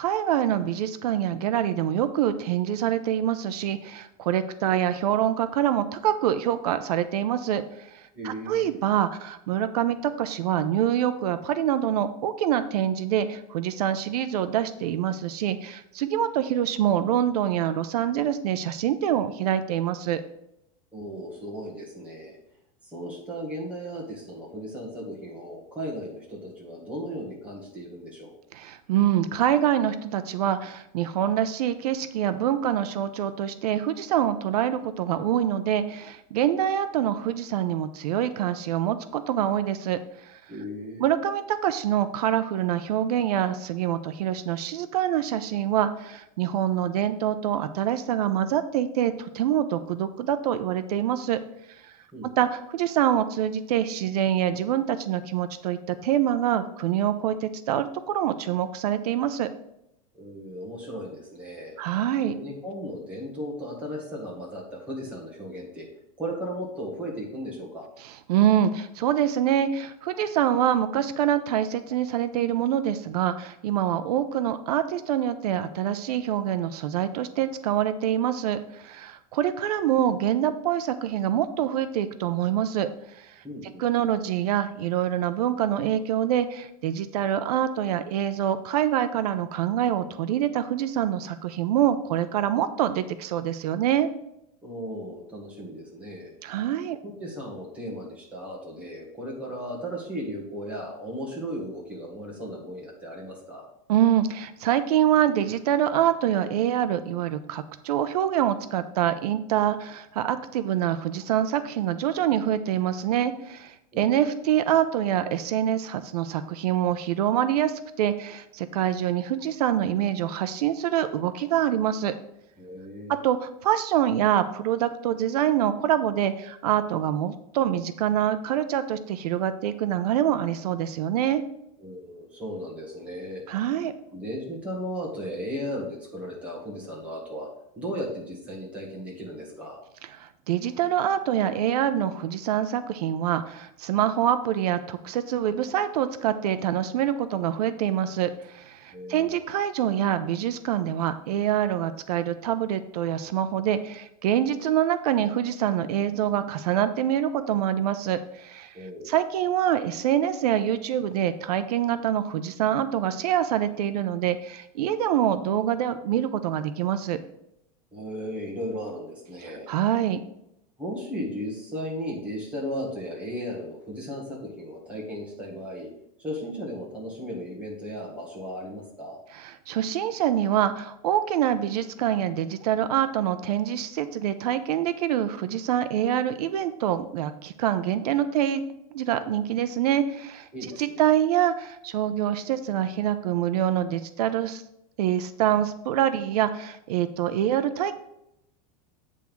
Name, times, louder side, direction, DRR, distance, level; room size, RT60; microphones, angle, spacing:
voice 1, 0.0-20.2 28.5-40.4 41.0-51.4 52.4-59.5 61.8-62.4 68.0-82.9 83.2-83.3 83.8-94.1 96.4-97.0 103.9-122.1 123.1-131.4 133.5-133.9 140.1-158.7 159.0-167.2 169.7-170.2 179.3-188.6 188.9-190.5 190.8-194.6 195.0-197.9, right 11 dB, 80° right, 12 dB, 0.6 m, -25 dB
voice 2, 8.1-8.7 20.9-22.4 22.8-28.3 40.5-41.0 52.1-52.3 60.2-61.7 62.3-65.9 66.2-67.9 83.4-83.8 94.6-96.4 97.0-103.7 113.9-114.1 122.6-123.2 131.8-133.7 134.1-137.5 137.7-139.8 148.9-149.3 158.7-159.2 167.9-169.7 170.8-175.9 176.2-179.2 190.5-191.0, equal, 5° right, -4 dB, 1.7 m, -36 dB
8.3 x 3.6 x 6.1 m, 0.81 s
supercardioid pair, 180°, 19 cm